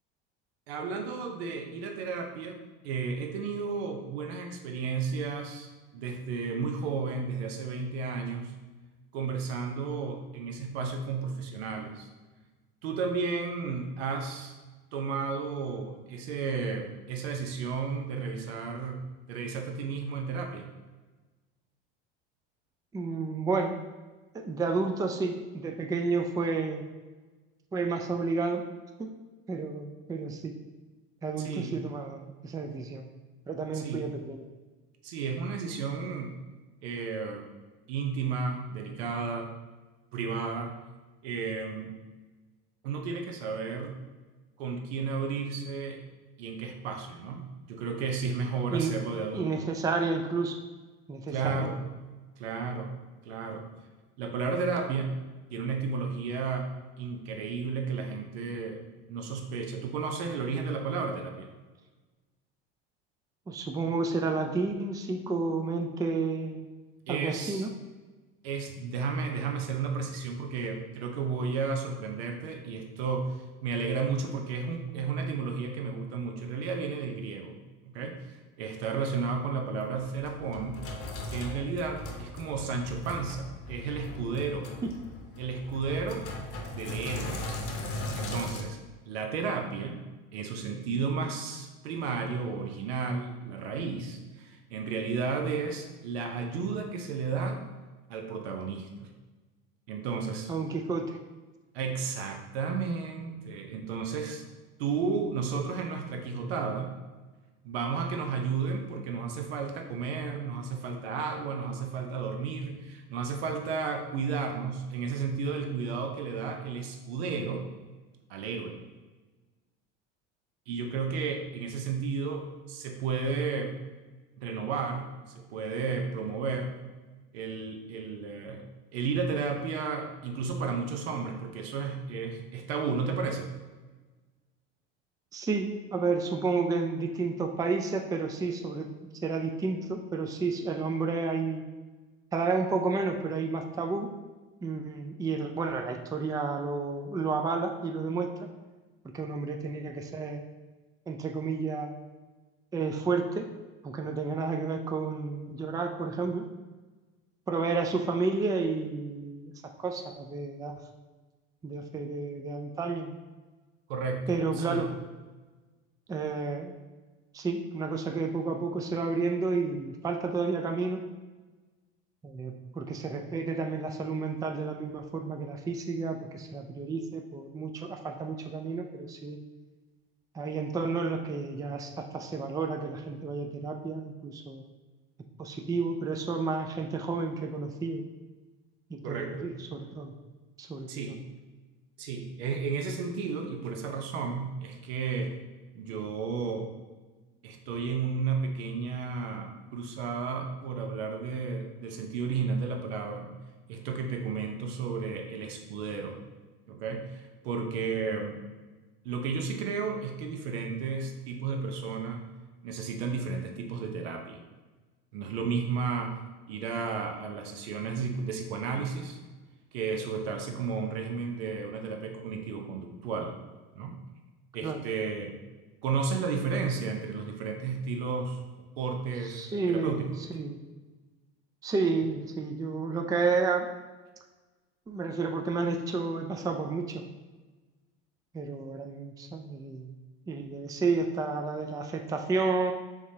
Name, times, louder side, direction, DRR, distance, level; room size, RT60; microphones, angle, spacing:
voice 1, 0.7-2.6 2.8-8.5 9.1-12.1 12.8-14.5 14.9-19.0 19.3-20.7 31.4-31.7 33.7-34.1 35.0-36.3 36.8-37.5 37.9-39.5 40.1-40.8 41.2-41.9 42.8-44.0 44.6-46.0 46.4-49.6 51.3-51.8 52.4-52.9 53.2-53.6 54.2-55.1 55.5-56.7 57.0-58.8 59.1-61.5 67.1-67.7 68.4-77.6 77.8-78.2 78.6-80.8 81.3-84.7 85.4-86.2 86.7-87.4 88.1-88.8 89.1-90.0 90.3-97.6 98.1-99.1 99.9-100.5 101.7-104.4 104.8-106.9 107.6-117.6 118.3-118.7 120.7-123.7 124.4-126.8 127.3-133.5 163.9-164.9 189.0-189.5 190.9-191.1 192.0-195.3 195.7-196.7 197.4-203.3 203.7-206.2 206.7-208.4 209.0-212.2 212.6-214.4 215.1-216.1 216.5-219.2 219.7-223.3 223.7-224.0 224.5-225.4 225.8-228.4 228.8-230.2, right 5 dB, 85° right, 4 dB, 0.7 m, -33 dB
voice 2, 22.9-23.8 24.3-26.8 27.7-28.6 29.0-29.1 29.5-30.5 31.2-33.0 33.5-34.4 48.7-49.0 49.3-50.6 51.1-51.7 63.5-66.6 67.1-67.7 84.8-84.9 100.5-101.2 135.3-138.9 139.2-141.6 142.3-144.1 144.6-148.3 149.1-150.4 151.1-151.9 152.7-153.5 153.8-156.5 157.5-159.5 159.8-160.7 161.6-163.1 164.3-164.9 166.1-166.7 167.3-171.0 172.2-179.4 180.3-184.6 185.4-188.0 188.9-190.1 190.6-191.2 224.6-224.8 229.2-230.6 231.6-233.7 234.9-237.1 238.3-239.9 240.3-242.7, right 4 dB, 10° right, 4 dB, 0.4 m, -31 dB
Sink (filling or washing), 79.8-88.6, left 2 dB, 45° left, 0.9 m, -38 dB
4.7 x 3.6 x 2.7 m, 1.2 s
hypercardioid pair, 90°, 31 cm